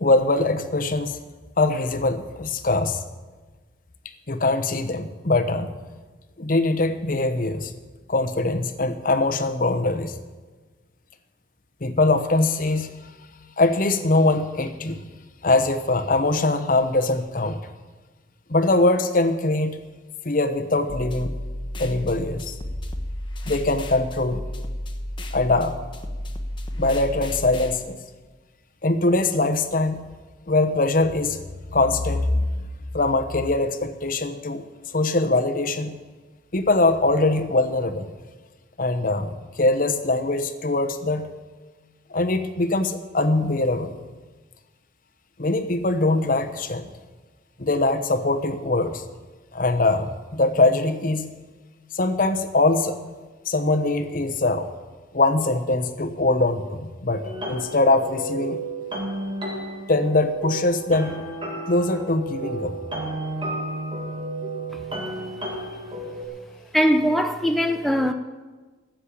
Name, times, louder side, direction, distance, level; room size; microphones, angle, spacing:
voice 1, 0.0-1.2 1.6-3.0 4.3-5.7 6.4-7.7 8.1-10.1 11.8-12.9 13.6-15.1 15.4-17.6 18.5-19.8 20.2-21.3 21.8-22.5 23.5-24.4 25.3-25.7 26.8-28.0 28.8-30.0 30.5-31.4 31.7-32.6 32.9-34.6 34.9-35.9 36.5-38.1 38.8-41.3 42.1-43.9 45.4-46.9 47.6-49.0 49.5-51.3 51.9-53.0 53.5-54.7 55.1-58.6 59.9-61.2 61.7-62.7, left 2 dB, 50° left, 1.0 m, -22 dB
sound 1, 20.9-27.7, left 1 dB, 25° left, 1.1 m, -33 dB
sound 2, 57.2-66.2, right 1 dB, 30° right, 2.1 m, -32 dB
voice 2, 66.7-68.1, equal, ahead, 0.5 m, -21 dB
15.0 x 7.4 x 8.5 m
head